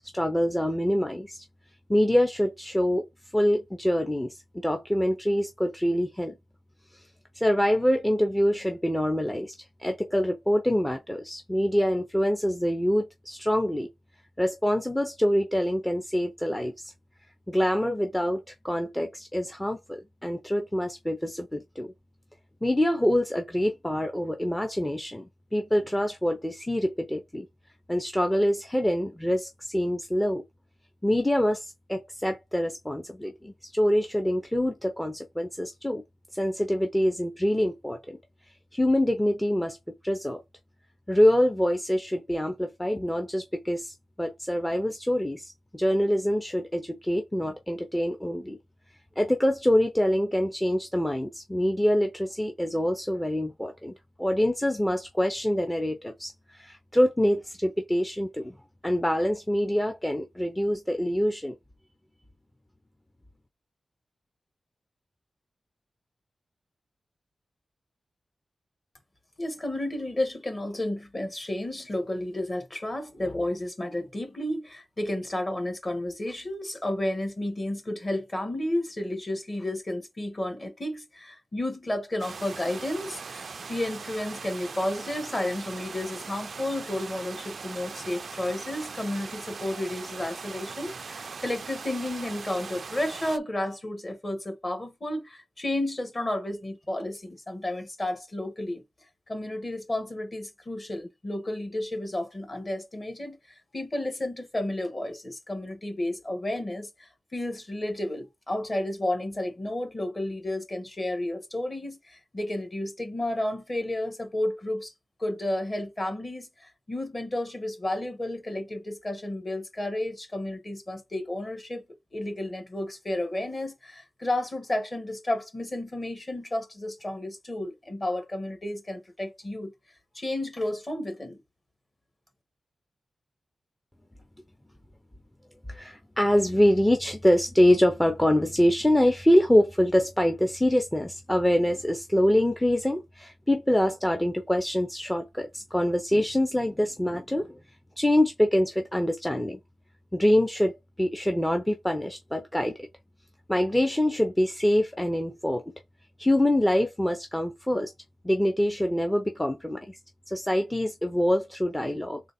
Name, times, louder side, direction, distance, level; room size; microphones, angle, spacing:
voice 1, 0.0-1.5 1.9-3.1 3.3-6.4 6.9-7.0 7.3-13.9 14.4-16.9 17.5-21.9 22.6-27.5 27.9-30.4 31.0-36.0 36.3-38.2 38.7-39.8 40.0-40.4 41.1-48.6 49.2-58.5 58.8-61.6 135.7-147.6 148.0-149.6 150.1-152.9 153.5-155.6 156.2-157.9 158.2-160.0 160.3-162.2, left 1 dB, 10° left, 0.6 m, -25 dB
voice 2, 69.4-98.8 99.3-103.4 103.7-114.9 115.2-121.8 122.1-129.7 130.1-131.4, left 1 dB, 30° left, 1.5 m, -32 dB
sound 1, 82.2-93.4, right 5 dB, 65° right, 0.3 m, -40 dB
3.9 x 3.3 x 4.1 m
wide cardioid pair, 95°, 0 cm